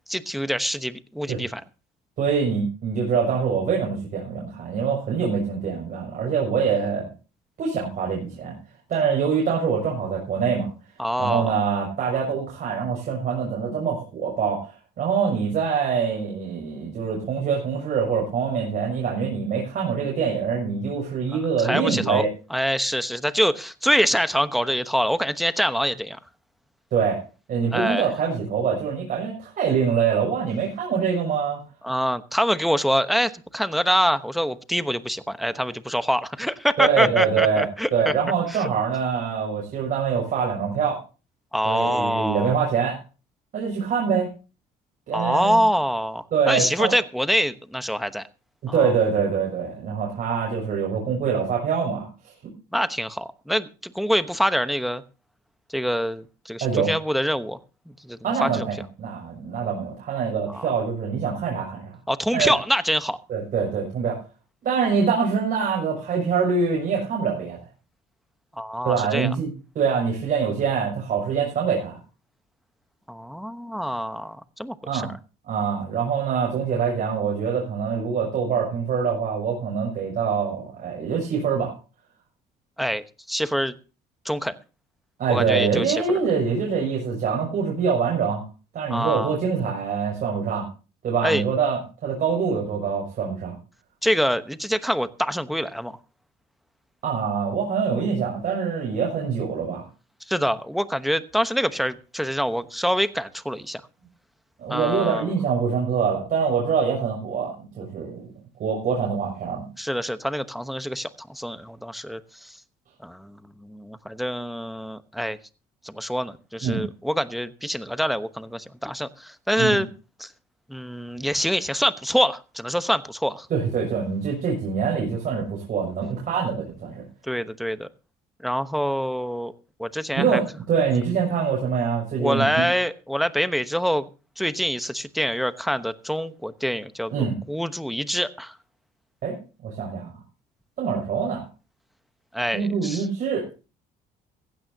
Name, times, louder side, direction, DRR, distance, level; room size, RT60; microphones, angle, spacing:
voice 1, 0.1-1.6 11.0-11.5 21.3-22.2 22.5-26.2 27.7-28.1 31.8-38.1 38.5-38.6 41.5-42.6 45.1-48.3 48.7-48.9 50.3-50.4 52.7-55.0 55.7-57.6 57.9-58.7 60.5-60.7 62.1-63.2 68.6-69.3 73.1-75.0 82.8-83.7 84.2-84.6 85.3-86.2 88.9-89.3 91.2-91.4 94.0-96.0 100.3-103.8 104.7-105.3 109.8-112.5 113.0-115.4 115.8-119.9 120.2-120.3 120.7-123.5 127.2-127.9 128.4-129.5 129.8-130.4 132.2-134.1 134.4-138.5 142.3-143.0, equal, ahead, 11 dB, 1.0 m, -25 dB
voice 2, 2.2-7.1 7.6-8.5 8.9-10.7 11.2-22.3 26.9-27.2 27.5-31.6 36.8-41.0 41.6-43.0 43.5-44.3 45.1-45.6 46.3-47.0 48.6-52.1 56.6-56.9 58.2-61.9 62.3-62.5 63.3-64.2 64.6-67.6 68.8-72.0 74.8-75.1 75.5-81.7 85.2-88.4 88.7-90.7 91.0-93.5 97.0-99.8 104.6-108.3 108.6-109.7 116.6-116.8 119.6-119.8 123.5-127.0 130.1-132.7 137.1-137.4 139.2-139.4 139.6-140.1 140.8-141.4 142.5-143.5, right 6 dB, 55° right, -2 dB, 6.4 m, -24 dB
15.5 x 15.5 x 2.8 m, 0.34 s
cardioid pair, 110°, 17 cm